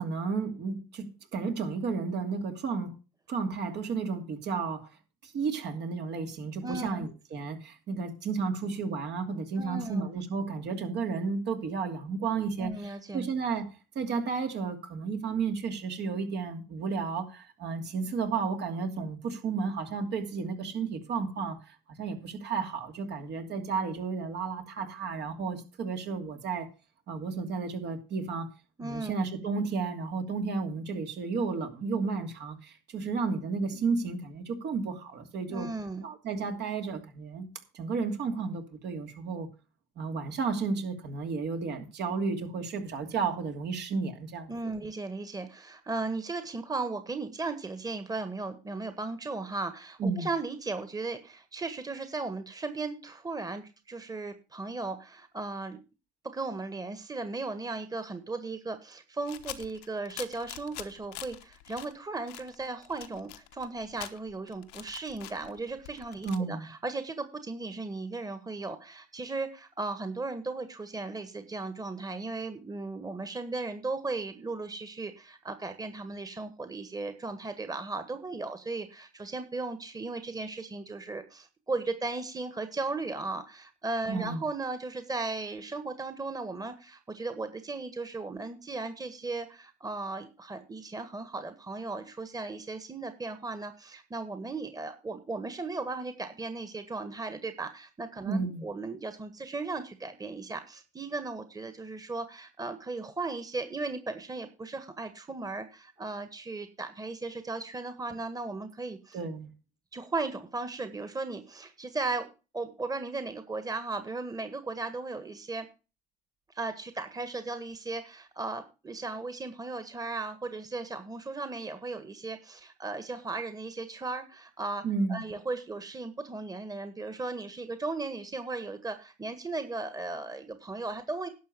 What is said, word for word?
可能嗯，就感觉整一个人的那个状状态都是那种比较低沉的那种类型，就不像以嗯。前那个经常出去玩啊，或者经常出门嗯。的时候，感觉整个人都比较阳光一些。嗯，了就解。现在在家呆着，可能一方面确实是有一点无聊，呃，其次的话，我感觉总不出门，好像对自己那个身体状况好像也不是太好，就感觉在家里就有点邋邋遢遢。然后特别是我在呃，我所在的这个地方，嗯，现在嗯。是冬天，然后冬天我们这里是又冷又漫长，就是让你的那个心情感觉就更不好了。所以就嗯。老在家呆着，感觉整个人状况都不对，有时候，呃，晚上甚至可能也有点焦虑，就会睡不着觉，或者容易失眠这样子。嗯，理解理解。呃，你这个情况我给你这样几个建议，不知道有没有有没有帮助哈。我非常嗯。理解，我觉得确实就是在我们身边突然就是朋友，呃，不跟我们联系了，没有那样一个很多的一个丰富的一个社交生活的时候，会人会突然就是在换一种状态下，就会有一种不适应感，我觉得这个非常理解的。哦。而且这个不仅仅是你一个人会有，其实，呃，很多人都会出现类似这样状态。因为，嗯，我们身边人都会陆陆续续，呃，改变他们的生活的一些状态，对吧哈？都会有，所以首先不用去因为这件事情就是过于地担心和焦虑啊。呃，然后嗯。呢，就是在生活当中呢，我们我觉得我的建议就是我们既然这些，呃，很以前很好的朋友出现了一些新的变化呢，那我们也我我们是没有办法去改变那些状态的，对吧？那可能嗯。我们要从自身上去改变一下。第一个呢，我觉得就是说，呃，可以换一些因为你本身也不是很爱出门儿，呃，去打开一些社交圈的话呢，那我们可以对。就换一种方式。比如说你是在我我不知道您在哪个国家哈，比如说每个国家都会有一些，呃，去打开社交的一些，呃，像微信朋友圈儿啊，或者是在小红书上面也会有一些，呃，一些华人的一些圈儿。啊，呃，嗯。也会有适应不同年龄的人，比如说你是一个中年女性，或者有一个年轻的一个呃，一个朋友，他都会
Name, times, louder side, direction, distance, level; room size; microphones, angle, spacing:
voice 1, 0.0-3.0 3.3-4.9 5.2-26.7 27.1-28.5 28.8-35.7 36.0-37.5 37.7-39.5 40.0-44.5 50.0-50.3 66.2-66.7 84.1-84.4 98.2-98.6 109.1-109.5 124.8-125.2, right 4 dB, 60° right, 2.8 m, -32 dB
voice 2, 6.6-7.1 9.6-10.1 12.6-13.3 28.8-29.1 35.5-36.1 44.5-55.8 56.3-109.2 109.9-115.7 116.5-124.8 125.1-131.3, right 3 dB, 20° right, 1.7 m, -36 dB
sound 1, 59.2-61.9 62.3-66.4, left 15 dB, 85° left, 1.1 m, -45 dB
11.5 x 6.6 x 6.8 m
hypercardioid pair, 70°, 20 cm